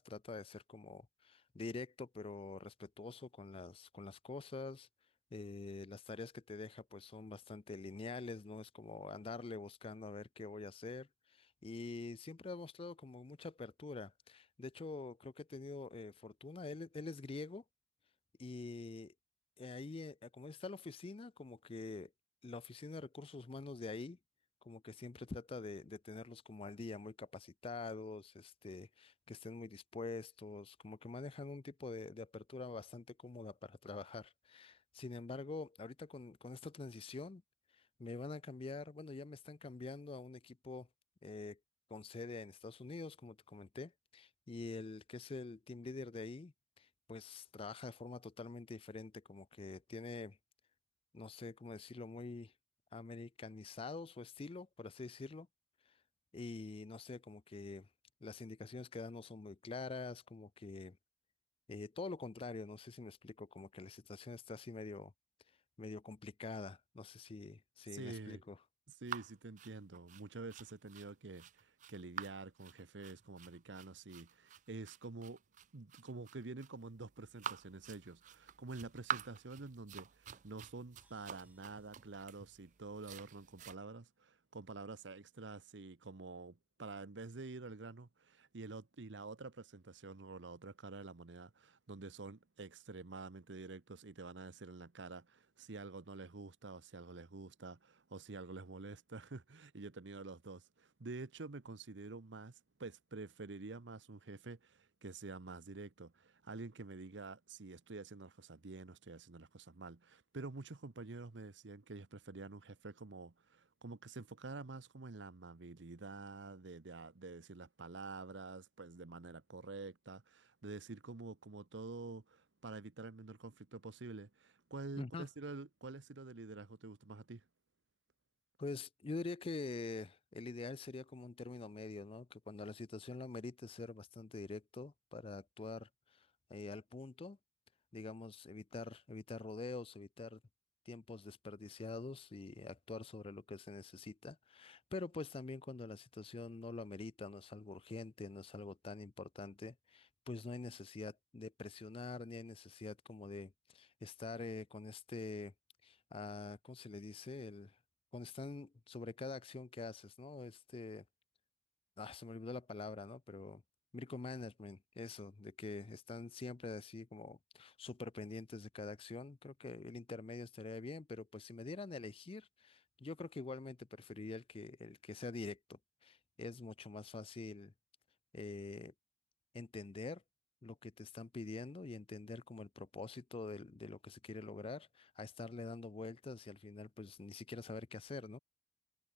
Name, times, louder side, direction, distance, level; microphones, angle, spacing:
voice 1, 0.0-4.9 5.3-17.6 18.4-19.1 19.6-22.1 22.4-24.2 24.6-37.4 37.7-40.9 41.2-41.6 41.9-50.4 51.1-52.5 52.9-55.5 55.9-56.0 56.3-57.9 58.2-61.0 61.7-65.1 65.8-68.6 125.0-125.3 128.6-137.4 137.9-140.4 140.9-155.5 155.8-157.8 158.1-161.0 162.0-163.6 163.9-177.7 178.3-178.9 179.5-180.2 180.6-188.4, left 3 dB, 30° left, 0.4 m, -46 dB
voice 2, 67.9-68.4 68.9-75.4 75.7-127.4, right 3 dB, 85° right, 0.9 m, -49 dB
sound 1, 69.1-83.8, right 8 dB, 40° right, 0.4 m, -48 dB
sound 2, 81.0-83.6, right 2 dB, 10° right, 2.1 m, -74 dB
head